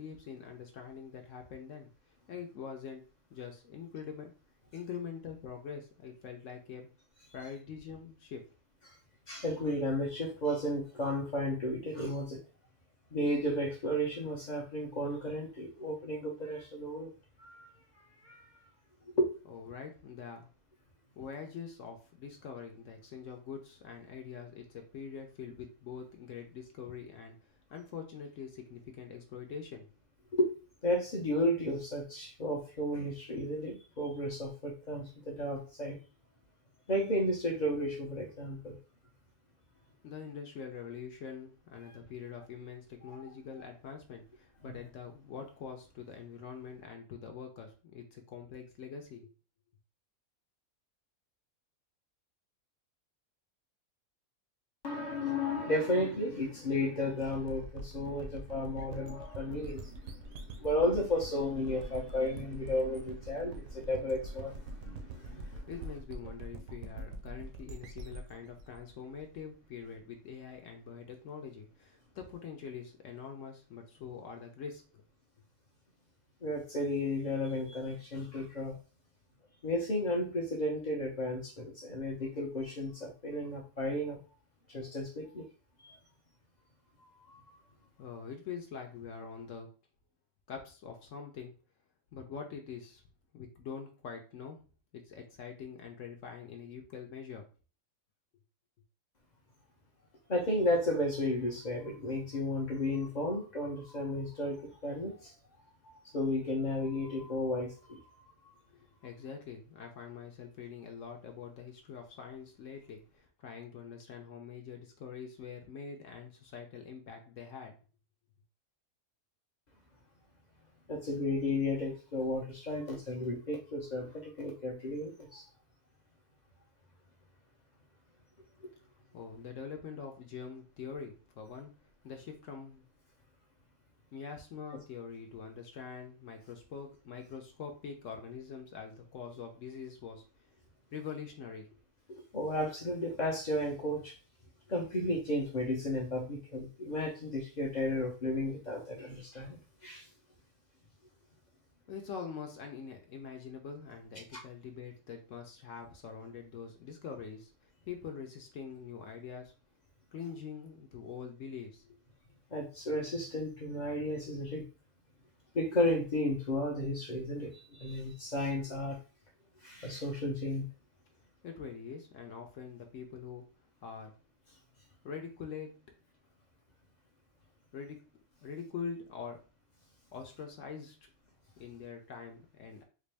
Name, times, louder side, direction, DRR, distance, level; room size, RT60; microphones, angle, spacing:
voice 1, 0.0-1.9 2.3-3.0 3.3-4.3 4.7-6.9 7.3-8.4 19.5-20.5 21.2-27.4 27.7-29.9 40.0-49.3 65.3-74.8 88.0-89.7 90.5-91.5 92.1-93.0 93.3-94.6 94.9-97.5 108.7-117.8 129.1-131.7 132.0-132.8 134.1-140.2 140.9-141.8 151.9-157.5 157.8-159.5 160.1-162.0 171.4-173.4 173.8-174.1 175.0-175.9 177.7-178.0 178.4-179.4 180.1-181.1 181.6-182.8, left 6 dB, 65° left, 3 dB, 1.0 m, -44 dB
voice 2, 9.3-12.4 13.1-17.1 17.4-17.7 18.2-18.4 19.2-19.3 30.3-30.5 30.8-36.0 36.9-38.8 44.7-44.8 54.8-65.6 76.4-78.8 79.6-84.2 84.7-85.5 85.8-86.0 87.3-87.4 100.3-105.3 105.8-108.0 120.9-125.4 128.6-128.7 142.3-144.1 144.7-150.0 162.5-164.6 165.5-169.0 169.6-170.7, left 1 dB, 45° left, 0 dB, 0.6 m, -33 dB
sound 1, 57.2-69.8, right 2 dB, 75° right, 1.0 m, -44 dB
3.7 x 2.6 x 3.2 m, 0.36 s
omnidirectional pair, 1.5 m